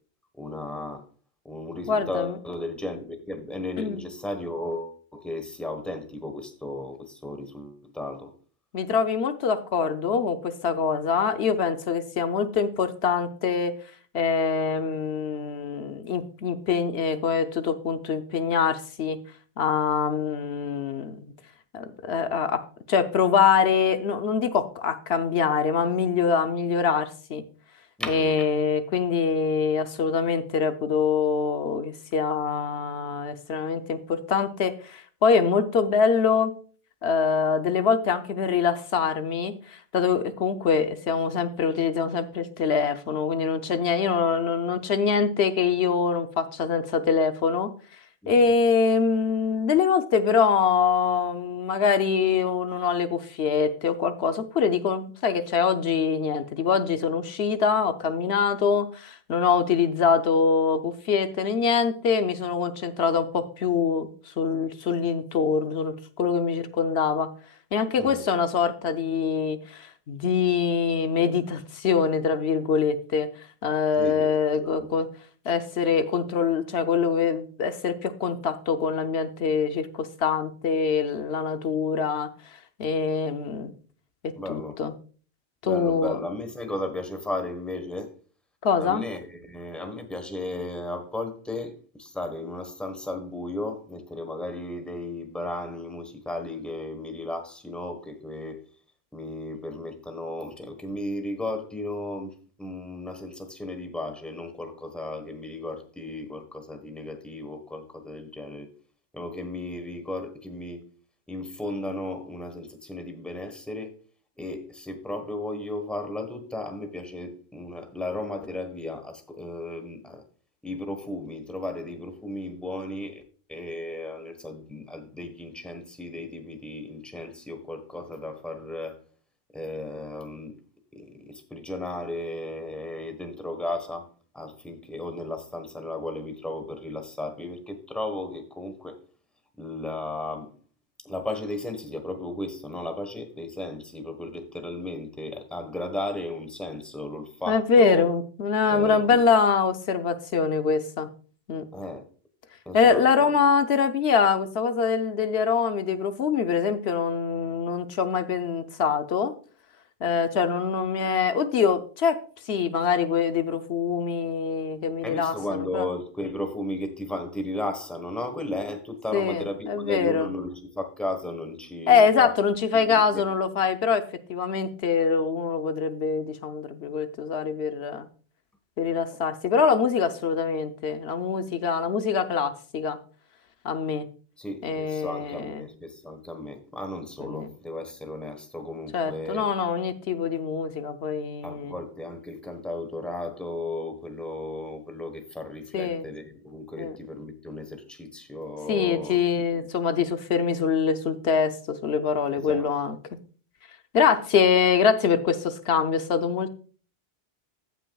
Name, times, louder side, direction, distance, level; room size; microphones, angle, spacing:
voice 1, 0.3-1.0 1.4-8.3 28.0-28.4 48.2-48.5 68.0-68.2 74.0-74.9 84.4-84.8 85.6-88.1 88.8-98.6 99.1-108.7 109.1-110.8 111.3-113.9 114.4-120.2 120.6-123.2 123.5-129.0 129.5-130.6 130.9-134.1 134.3-139.0 139.6-140.5 141.0-148.0 148.7-149.3 151.7-152.0 152.7-153.3 165.0-172.3 172.7-173.2 184.4-189.5 191.4-199.4 202.5-202.7, left 2 dB, ahead, 1.1 m, -35 dB
voice 2, 1.9-2.4 3.8-4.0 8.7-13.7 14.1-19.2 19.6-21.2 21.7-27.4 28.1-36.5 37.0-47.7 48.3-67.3 67.7-75.1 75.5-83.7 84.2-84.9 85.6-86.2 88.6-89.1 147.5-151.1 151.5-151.6 152.7-159.3 160.0-162.2 162.5-165.9 169.1-170.3 171.9-174.0 174.3-178.1 178.8-183.0 183.6-184.1 184.6-185.7 187.2-187.5 188.9-191.8 195.7-196.1 196.8-196.9 198.7-203.0 203.9-206.5, left 6 dB, 80° left, 1.0 m, -24 dB
15.5 x 6.0 x 2.3 m
omnidirectional pair, 1.1 m